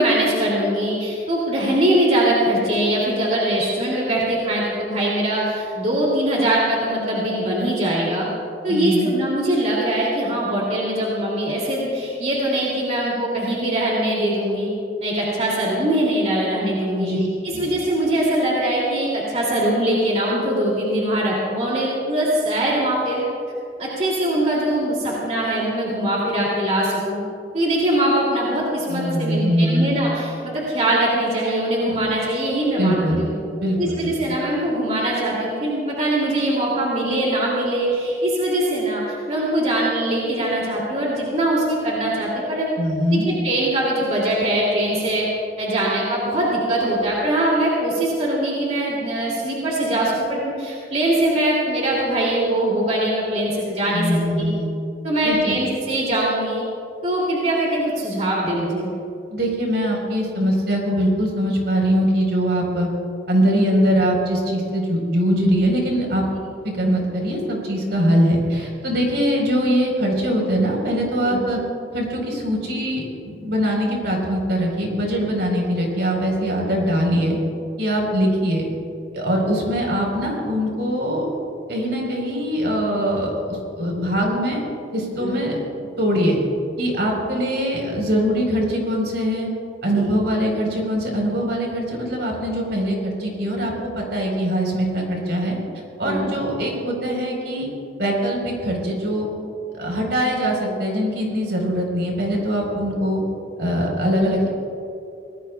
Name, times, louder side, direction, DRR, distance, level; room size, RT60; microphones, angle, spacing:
voice 1, 0.0-8.3 8.6-14.7 15.0-23.2 23.8-27.2 27.5-33.3 33.8-42.7 43.1-45.3 45.6-54.5 55.0-56.6 57.0-58.9 71.2-71.4 85.2-85.4 89.9-90.1 96.0-96.3 104.2-104.3, right 1 dB, 40° right, -4 dB, 2.7 m, -22 dB
voice 2, 8.7-9.1 17.0-17.2 17.5-17.6 28.9-30.0 31.9-32.0 32.8-33.3 33.6-34.3 42.8-43.3 53.9-54.8 55.2-55.6 59.3-62.9 63.3-66.2 66.6-71.6 71.9-77.4 77.8-78.6 79.1-81.3 81.7-84.6 84.9-85.7 86.0-86.4 86.8-89.5 89.8-95.6 96.0-97.7 98.0-99.3 99.7-103.2 103.6-104.5, equal, 65° right, -1 dB, 4.2 m, -22 dB
25.0 x 18.5 x 2.3 m, 2.6 s
head